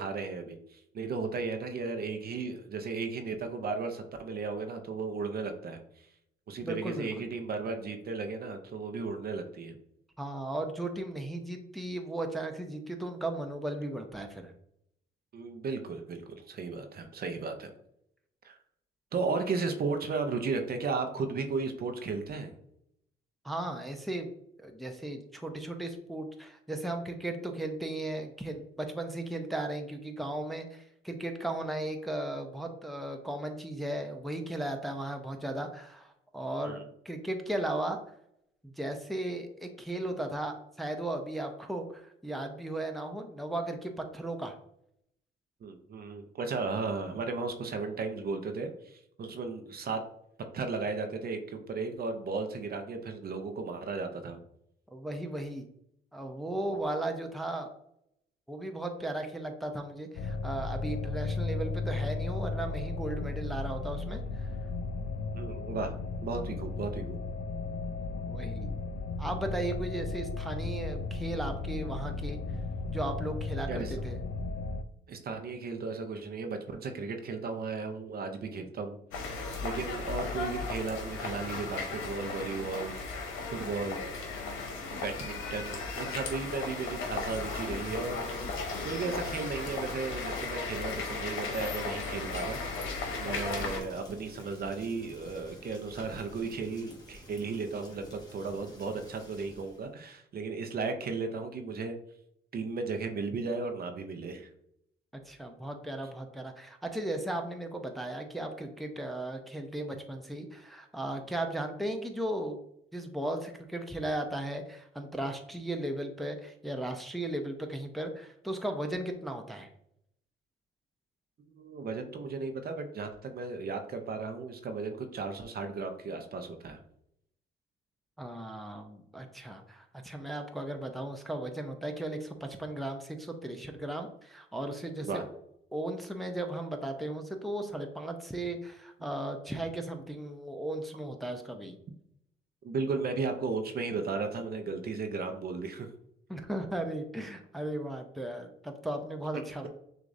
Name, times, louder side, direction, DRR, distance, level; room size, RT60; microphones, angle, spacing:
voice 1, 0.0-6.1 6.5-9.8 15.3-17.7 18.4-18.6 19.1-22.5 36.6-36.8 45.6-50.0 50.5-54.4 65.3-65.9 66.2-67.2 73.7-74.0 75.1-79.0 79.6-83.0 83.5-84.0 84.9-88.5 88.8-92.6 93.2-102.0 102.5-104.5 121.4-126.8 135.0-135.2 142.6-145.9, right 4 dB, 50° right, 6 dB, 0.6 m, -35 dB
voice 2, 6.6-7.3 10.2-14.5 23.4-24.3 24.6-38.0 38.6-44.5 54.9-55.7 56.1-57.7 58.5-64.5 68.0-68.7 69.2-72.4 72.9-74.2 105.3-112.6 112.9-119.7 128.2-135.2 135.7-141.8 146.3-149.7, right 1 dB, ahead, 3 dB, 0.5 m, -36 dB
sound 1, 60.2-74.8, left 3 dB, 55° left, 0.4 m, -35 dB
sound 2, 79.1-93.8, left 3 dB, 80° left, 1.0 m, -36 dB
Rain, 86.7-99.9, equal, 20° left, 1.2 m, -51 dB
6.3 x 2.5 x 2.6 m, 0.74 s
cardioid pair, 90°, 20 cm